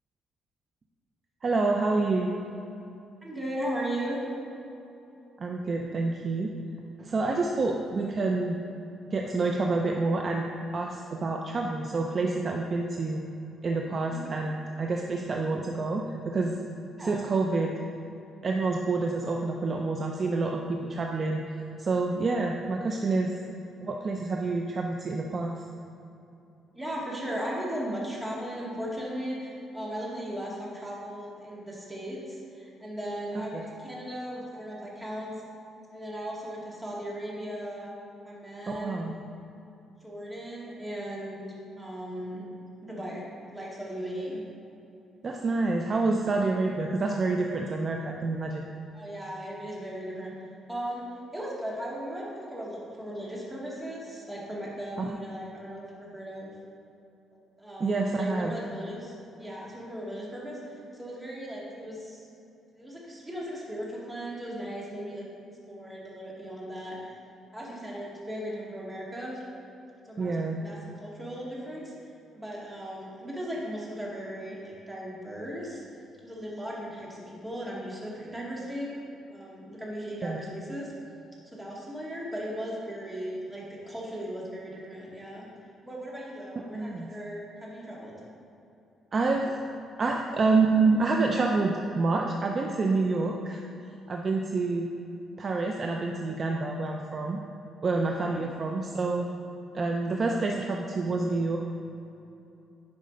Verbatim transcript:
Hello, how are you? I'm good. How are you? I'm good, thank you. So I just thought we can get to know each other a bit more and ask about travel. So places that we've been to in the past and I guess places that we want to go because Yeah. since COVID, everyone's borders has opened up a lot more. So I'm seeing a lot of people traveling. So yeah, my question is, what places have you traveled to in the past? Yeah, for sure. I haven't done much traveling, unfortunately. Um, I live in the U S, so I've traveled in the States. And then I went Okay. to Canada, which I don't know if that counts. And then I also went to Saudi Arabia, Oh Oman, wow. Jordan, and um Dubai, like so U A E. That's nice. How was Saudi Arabia? Because that's very different to America, I can imagine. Oh yeah, it is very different. Um, it was good. I we went for like a rel for religious purposes, like for Mecca, Uh, Medina. Like I don't know if you've ever heard of. Um, yes, I yeah, we went for have. like religious. Yeah, so we went for a religious purpose. So it was very like it was it was like you know it's like a spiritual cleanse. It was nice, and then we like explored a little bit beyond that. As you said, it's very very different from America. It's a massive Yeah. massive cultural difference. But um, because like Muslims are very like diverse, there's a li- lot of different types of people, and I'm used to the diversity. Um, like I'm usually in Yeah. diverse places, so that was familiar. But it was very like the, culturally it was very different. Yeah. What What about you though? Oh, Where have you nice. where have you traveled? I've I've um I haven't traveled much. I've been to New York, I've been to Paris, and I've been to Uganda, where I'm from, where my family are from. So um the first place I traveled to was New York.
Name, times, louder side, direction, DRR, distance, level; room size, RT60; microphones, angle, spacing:
voice 1, 1.4-2.3 5.4-6.5 7.0-8.6 9.1-10.4 10.7-13.2 13.6-16.5 17.0-17.7 18.4-23.3 23.8-25.5 33.5-33.7 38.7-39.1 45.2-48.7 55.0-55.2 57.8-58.5 70.2-70.6 80.2-80.4 86.7-87.1 89.1-89.6 90.0-93.6 94.1-94.9 95.4-97.4 97.8-99.3 99.7-101.6, right 3 dB, 35° right, 1 dB, 0.5 m, -28 dB
voice 2, 3.2-4.2 14.1-14.3 17.0-17.3 26.7-35.3 35.9-37.9 38.2-39.1 40.0-41.5 41.8-42.4 42.8-43.3 43.5-44.4 48.9-50.3 50.7-51.1 51.3-56.5 57.6-62.3 62.7-65.3 65.7-67.2 67.5-69.4 70.0-71.9 72.3-75.8 76.2-78.9 79.3-80.9 81.5-85.4 85.8-88.2 98.3-98.5, equal, 5° right, -5 dB, 2.1 m, -37 dB
10.5 x 5.2 x 5.2 m, 2.9 s
cardioid pair, 140°, 0 cm